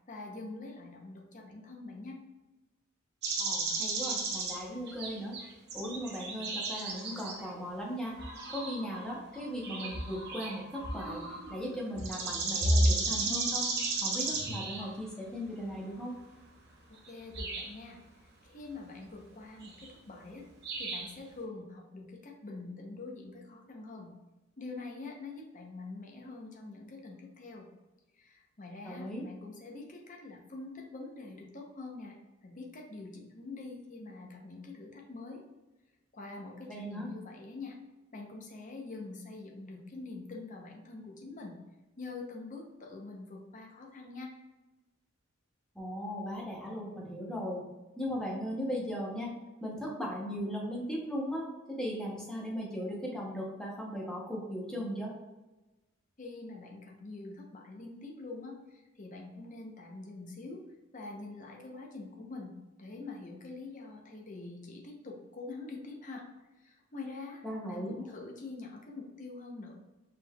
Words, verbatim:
và dừng lấy lại động lực cho bản thân bạn nha. Ồ, hay quá, bạn Đại cũng ok nữa. Ủa nhưng mà bạn ơi, thật ra là mình cũng còn tò mò lắm nha. Có khi nào đó, cái việc mà mình vượt qua một thất bại là giúp cho mình làm mạnh mẽ và trưởng thành hơn không? Không biết là bạn nào chia sẻ thêm về điều này được không? Ok, được bạn nha. Khi mà bạn vượt qua một cái thất bại á, thì bạn sẽ thường học được cái cách bình tĩnh đối diện với khó khăn hơn. Điều này á, nó giúp bạn mạnh mẽ hơn trong những cái lần tiếp theo. Ngoài ra Đồng á, ý. bạn cũng sẽ biết cái cách là phân tích vấn đề được tốt hơn nè, và biết cách điều chỉnh hướng đi khi mà gặp những cái thử thách mới. Qua một cái trải Vậy hả? nghiệm như vậy á nha, bạn cũng sẽ dần xây dựng được cái niềm tin vào bản thân của chính mình, nhờ từng bước tự mình vượt qua khó khăn nha. Ồ, quá đã luôn, mình hiểu rồi. Nhưng mà bạn ơi, nếu bây giờ nha, mình thất bại nhiều lần liên tiếp luôn á, thế thì làm sao để mà giữ được cái động lực và không bị bỏ cuộc giữa chừng vậy? Khi mà bạn gặp nhiều thất bại liên tiếp luôn á, thì bạn cũng nên tạm dừng xíu và nhìn lại cái quá trình của mình để mà hiểu cái lý do thay vì chỉ tiếp tục cố gắng đi tiếp ha. Ngoài ra, á, Ra bạn vậy. cũng thử chia nhỏ cái mục tiêu hơn nữa.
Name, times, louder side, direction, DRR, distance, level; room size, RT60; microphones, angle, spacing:
voice 1, 0.1-2.2 16.9-18.0 18.4-20.5 20.8-24.1 24.6-27.7 28.1-32.2 32.4-35.4 36.1-37.8 38.1-41.6 42.0-44.3 56.2-60.6 60.9-62.5 62.8-66.2 66.6-67.4 67.7-69.7, left 3 dB, 40° left, 0 dB, 0.7 m, -45 dB
sound 1, 3.2-4.6 4.9-7.5 8.0-11.6 12.0-14.9 17.1-17.2 17.3-17.7 19.6-19.9 20.6-21.1, right 2 dB, 55° right, 0.8 m, -33 dB
voice 2, 3.4-5.4 5.7-8.1 8.5-11.2 11.5-13.7 14.0-16.1 28.8-29.3 36.7-37.1 45.7-47.6 48.0-49.3 49.6-55.1 67.4-67.9, equal, 5° left, -3 dB, 0.8 m, -37 dB
5.0 x 3.5 x 2.3 m, 1.1 s
head